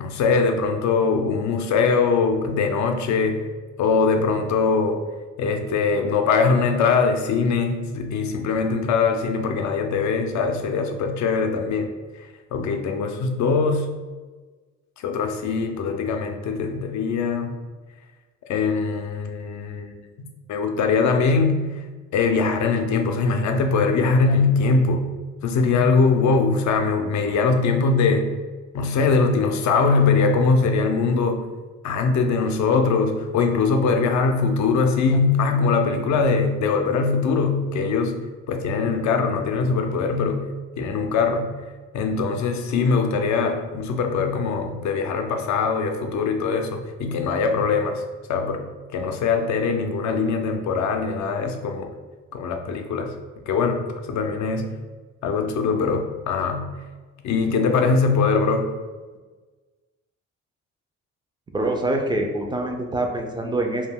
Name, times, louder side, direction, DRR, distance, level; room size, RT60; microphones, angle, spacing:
voice 1, 0.0-3.4 3.8-5.0 5.4-11.9 12.5-13.9 15.0-17.6 18.5-19.9 20.5-21.7 22.1-25.1 25.4-28.3 28.7-31.5 31.8-40.5 40.8-41.5 41.9-48.0 48.3-48.6 48.9-51.9 52.3-53.1 53.5-54.7 55.2-56.7 57.2-58.7, left 4 dB, 70° left, 5 dB, 0.5 m, -22 dB
voice 2, 61.5-63.9, right 2 dB, 15° right, 3 dB, 0.3 m, -25 dB
2.2 x 2.2 x 3.4 m, 1.3 s
cardioid pair, 90°, 30 cm